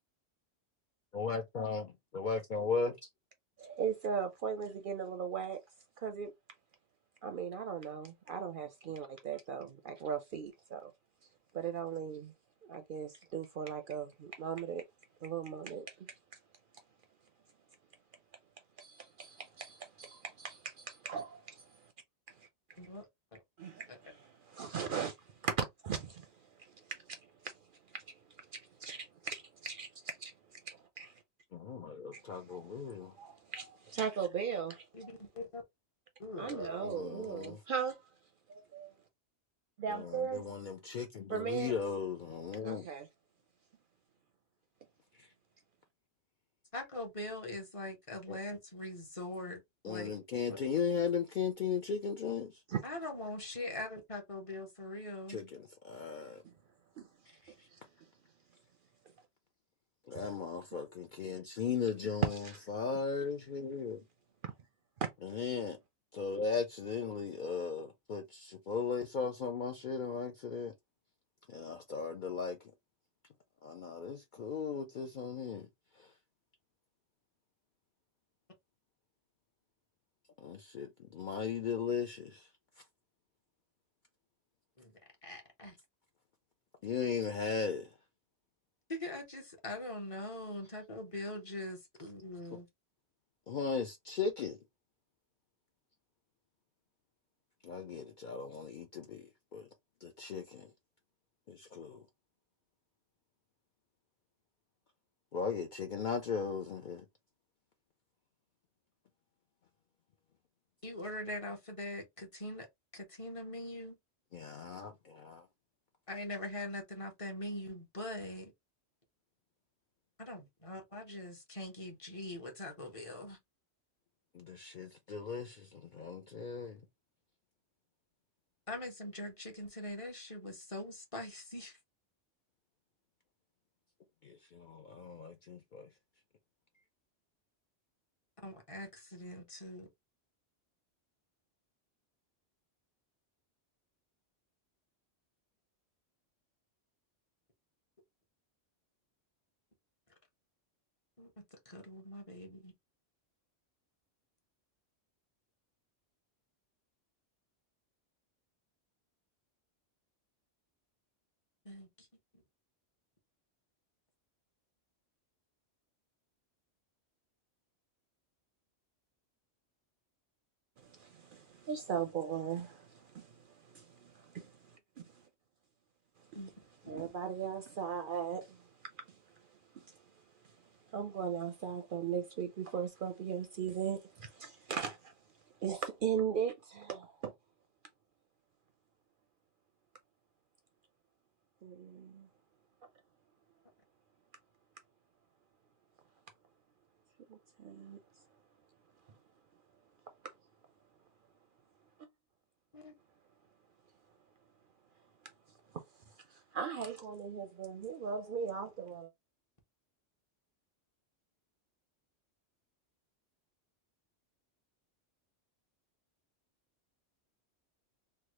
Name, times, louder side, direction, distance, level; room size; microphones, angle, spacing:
voice 1, 1.1-2.9 31.5-33.1 36.8-37.6 39.9-42.9 45.2-45.3 48.3-48.4 49.5-49.6 49.8-52.6 55.3-56.4 57.4-57.5 60.1-64.0 65.2-65.8 66.1-70.7 71.5-72.6 73.6-75.7 76.0-76.1 80.4-82.5 86.8-87.9 92.5-92.6 93.5-94.6 97.6-99.7 100.0-100.7 101.5-102.0 105.3-107.0 114.3-115.5 124.3-126.8 134.2-135.9, left 5 dB, 55° left, 0.6 m, -37 dB
voice 2, 3.6-5.6 6.0-6.3 7.2-10.9 11.5-12.3 12.6-14.9 15.2-16.1 18.8-21.8 22.4-22.5 23.6-26.3 26.6-27.6 27.9-31.1 32.1-32.7 33.2-34.9 36.4-38.0 38.5-38.9 39.8-40.6 41.3-41.7 42.6-43.1 52.7-52.8 56.4-56.5 57.0-57.1 57.7-57.8 60.1-60.3 62.2-62.6 64.4-64.5 65.0-65.1 170.8-175.2 176.8-178.7 179.1-179.2 179.7-180.0 180.9-185.1 185.6-187.3 191.6-192.3 197.3-198.0 200.2-200.3 205.7-205.8 206.3-209.1, right 7 dB, 60° right, 0.6 m, -38 dB
voice 3, 34.9-35.6 36.2-36.7 46.7-49.6 49.9-50.1 50.5-50.6 52.8-55.4 84.8-84.9 85.2-85.8 88.9-92.7 110.8-112.7 112.9-114.0 116.1-118.5 120.2-123.4 128.7-131.8 138.4-139.9 151.2-151.3 151.6-152.7 161.6-162.1 176.3-176.5 176.8-177.0 202.7-202.9, left 1 dB, 30° left, 1.0 m, -42 dB
3.2 x 2.3 x 2.9 m
omnidirectional pair, 1.1 m